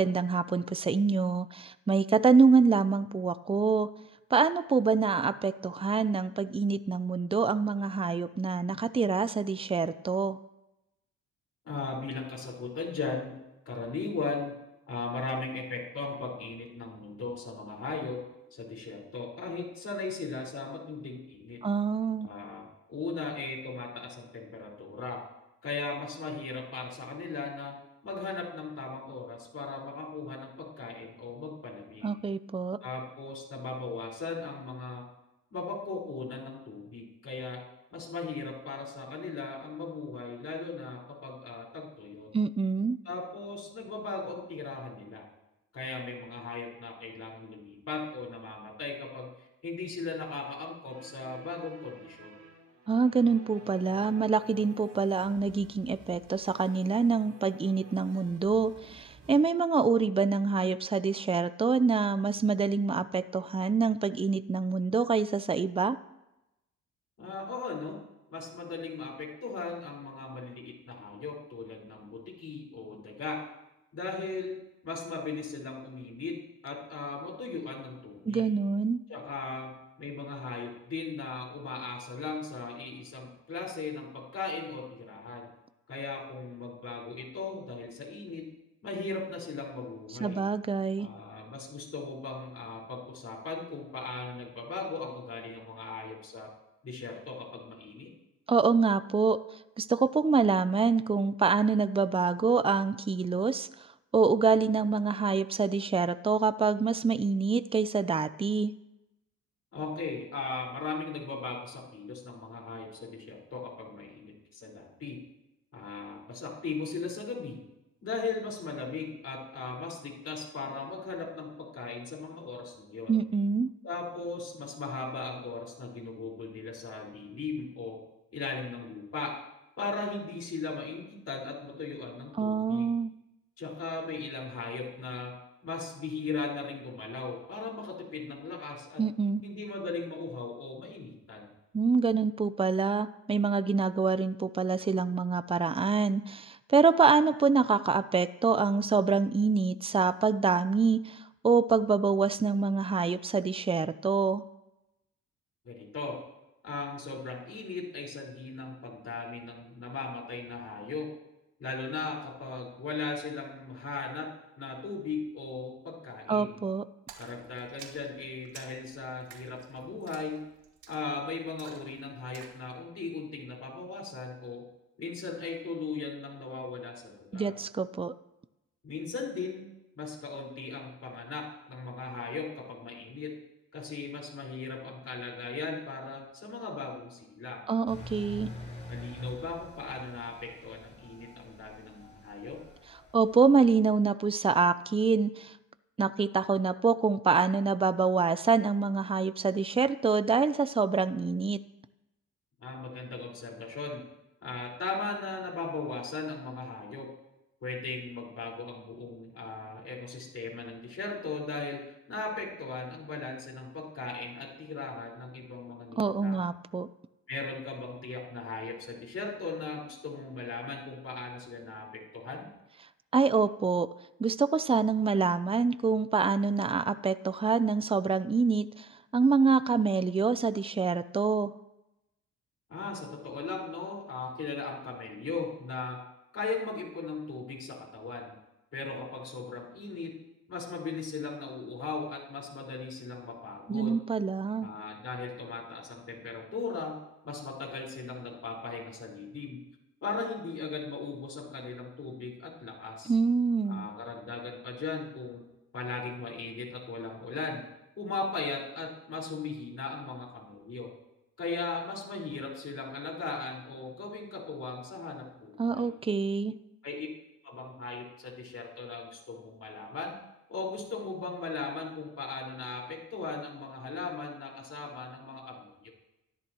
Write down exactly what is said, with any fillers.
Magandang hapon po sa inyo. May katanungan lamang po ako. Paano po ba naaapektuhan ng pag-init ng mundo ang mga hayop na nakatira sa disyerto? Ah, bilang kasagutan diyan, karaniwan, ah, maraming epekto ang pag-init ng mundo sa mga hayop sa disyerto kahit sanay sila sa matinding init. Ah, Ah, una, eh, tumataas ang temperatura, kaya mas mahirap para sa kanila na maghanap ng tamang oras para makakuha ng pagkain o magpalamig. okay po. Tapos nababawasan ang mga mapagkukunan ng tubig, kaya mas mahirap para sa kanila ang mabuhay lalo na kapag, ah, tagtuyot. Mm. Tapos nagbabago ang tirahan nila, kaya may mga hayop na kailangang lumipat o namamatay kapag hindi sila nakakaangkop sa bagong kondisyon. Ah, ganun po pala. Malaki din po pala ang nagiging epekto sa kanila ng pag-init ng mundo. Eh may mga uri ba ng hayop sa disyerto na mas madaling maapektuhan ng pag-init ng mundo kaysa sa iba? Ah, oo 'no, mas madaling maapektuhan ang mga maliliit na hayop tulad ng butiki o daga dahil mas mabilis silang uminit at, ah, matuyuan ng tubig. Ganun. Tsaka may mga hayop din na umaasa lang sa iisang klase ng pagkain o tirahan. Kaya kung magbago ito dahil sa init, mahirap na silang Sa mabuhay. bagay. Ah, mas gusto mo bang, ah, pag-usapan kung paano nagbabago ang ugali ng mga hayop sa disyerto kapag mainit? Oo nga po. Gusto ko pong malaman kung paano nagbabago ang kilos o ugali ng mga hayop sa disyerto kapag mas mainit kaysa dati. Okay, ah, maraming nagbabago sa kilos ng mga hayop sa disyerto kapag mainit kaysa dati. Ah, mas aktibo sila sa gabi dahil mas malamig at, ah, mas ligtas para maghanap ng pagkain sa mga oras na yun. Mm. Tapos mas mahaba ang oras na ginugugol nila sa lilim o ilalim ng lupa para hindi sila mainitan at matuyuan ng tubig. Ah, Tsaka may ilang hayop na mas bihira na ring gumalaw para makatipid ng lakas at mm. hindi madaling mauhaw o mainitan. Hmm, ganun po pala. May mga ginagawa rin po pala silang mga paraan. Pero paano po nakakaapekto ang sobrang init sa pagdami o pagbabawas ng mga hayop sa disyerto? Ganito, ang sobrang init ay sanhi ng pagdami ng namamatay na hayop, lalo na kapag wala silang hanap na tubig o pagkain. Opo. Karagdagan dyan eh dahil sa hirap mabuhay, ah, may mga uri ng hayop na unti-unting napapawasan o minsan ay tuluyan ng nawawala sa lugar. Gets ko po. Minsan din, mas kaunti ang panganak ng mga hayop kapag mainit kasi mas mahirap ang kalagayan para sa mga bagong silang. Oh, okay. Malinaw ba kung paano naapektuhan ng init ang dami ng mga hayop? Opo, malinaw na po sa akin. Nakita ko na po kung paano nababawasan ang mga hayop sa disyerto dahil sa sobrang init. Ah, magandang obserbasyon. Ah, tama na nababawasan ang mga hayop. Pwedeng magbago ang buong ah, ekosistema ng disyerto dahil naapektuhan ang balanse ng pagkain at tirahan ng ibang mga Oo nilalang. nga po. Meron ka bang tiyak na hayop sa disyerto na gusto mong malaman kung paano sila naapektuhan? Ay opo, gusto ko sanang malaman kung paano naaapektuhan ng sobrang init ang mga kamelyo sa disyerto. Ah, sa totoo lang 'no, ah, kilala ang kamelyo na kayang mag-ipon ng tubig sa katawan. Pero kapag sobrang init, mas mabilis silang nauuhaw at mas madali silang mapagod. Ganun pala. Ah, dahil tumataas ang temperatura, mas matagal silang nagpapahinga sa lilim para hindi agad maubos ang kanilang tubig at lakas. Hmm. Ah, karagdagan pa diyan kung palaging mainit at walang ulan, pumapayat at mas humihina ang mga kamelyo. Kaya mas mahirap silang alagaan o gawing katuwang sa hanap Ah, buhay. okay. May iba ka bang hayop sa disyerto na gusto mong malaman? O gusto mo bang malaman kung paano naapektuhan ang mga halaman na kasama ng mga kamelyo?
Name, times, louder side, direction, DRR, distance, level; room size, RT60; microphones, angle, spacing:
voice 1, 0.0-3.9 4.3-10.4 21.6-22.3 32.0-32.8 42.3-43.0 52.9-66.0 78.3-79.0 90.2-91.1 98.5-99.4 99.8-103.7 104.1-108.7 123.1-123.7 132.4-133.1 139.0-139.4 141.7-151.2 151.4-154.4 166.3-166.8 177.3-178.1 187.7-188.5 193.1-195.5 196.0-201.6 216.0-216.9 223.1-223.9 224.2-228.9 229.1-231.5 243.7-244.7 253.1-253.9 265.6-266.5, right 5 dB, 20° right, 14 dB, 0.6 m, -26 dB
voice 2, 11.6-13.4 13.6-14.6 14.9-18.2 18.5-21.6 22.2-25.2 25.6-27.8 28.0-32.1 32.8-35.0 35.5-37.6 37.9-42.3 43.0-45.3 45.7-49.3 49.6-52.4 67.2-68.0 68.3-73.4 73.9-78.5 79.1-85.5 85.9-88.5 88.8-90.4 91.0-96.5 96.8-98.1 109.7-115.2 115.7-117.6 118.0-123.2 123.8-128.0 128.3-129.4 129.8-132.9 133.6-135.3 135.6-139.0 139.4-141.5 155.6-156.2 156.6-161.1 161.6-166.6 167.2-170.4 170.9-174.6 175.0-177.5 178.8-179.7 179.9-183.3 183.7-187.7 188.9-192.6 202.6-204.0 204.4-207.1 207.6-216.5 217.3-222.5 232.7-236.0 236.3-238.3 238.7-240.2 240.5-244.0 244.6-249.6 250.0-253.2 253.7-255.4 255.7-257.6 258.0-260.9 261.4-265.9 266.8-267.1 267.4-270.2 270.5-275.9, left 4 dB, 50° left, -1 dB, 5.1 m, -38 dB
sound 1, 50.9-59.4, right 4 dB, 55° right, 6.1 m, -52 dB
Splash splatter, 167.1-172.6, right 7 dB, 80° right, 4.4 m, -51 dB
Engine, 187.9-193.7, left 1 dB, 20° left, 5.1 m, -46 dB
24.0 x 14.0 x 3.1 m, 0.92 s
cardioid pair, 90°, 30 cm